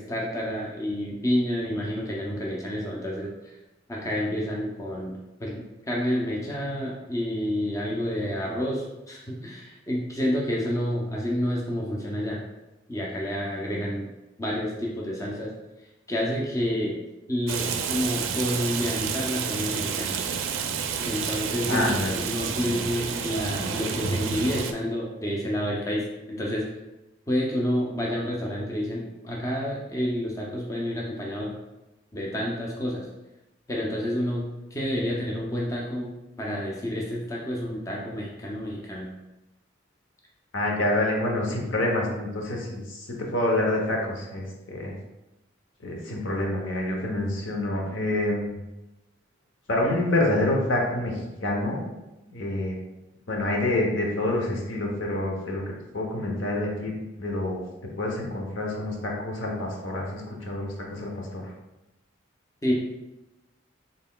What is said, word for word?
tártara y piña, imagino que allá nunca le echan eso, entonces acá empiezan con pues, carne mechada y algo de arroz. Y siento que eso no, así no es como funciona allá. Y acá le agregan varios tipos de salsas que hace que lo, como colombianizar la comida mexicana. Entonces, Ah, no, no fluye la, lo que sentiría estando de ese lado del país. Entonces, puede que uno vaya a un restaurante y dicen, acá eh, los tacos pueden ir acompañados de tantas cosas. Pero entonces uno, ¿qué debería tener un buen taco para decir este taco es un taco mexicano mexicano? ah, ya, dale, bueno, sin problemas. Entonces, sí, sí te puedo hablar de tacos, este, eh, sin problema. Mira, yo te menciono, eh, para un verdadero taco mexicano, eh, bueno, hay de, de todos los estilos, pero de lo que te puedo comentar de aquí, de lo que puedes encontrar son los tacos al pastor. ¿Has escuchado los tacos al pastor? Sí,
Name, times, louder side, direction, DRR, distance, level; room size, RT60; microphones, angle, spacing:
voice 1, 0.0-3.3 3.9-12.4 12.9-14.1 14.4-15.5 16.1-17.0 17.3-20.2 21.0-26.6 27.3-31.5 32.1-33.1 33.7-39.1 62.6-62.7, equal, 15° left, -3 dB, 0.5 m, -29 dB
Rain, 17.5-24.7, right 6 dB, 85° right, 0.4 m, -30 dB
voice 2, 21.6-22.2 22.6-22.8 40.5-44.9 45.8-48.6 49.7-51.8 52.3-52.7 53.3-55.6 55.9-57.6 58.0-61.5, left 1 dB, 80° left, -1 dB, 0.8 m, -27 dB
3.8 x 3.7 x 2.2 m, 1.0 s
head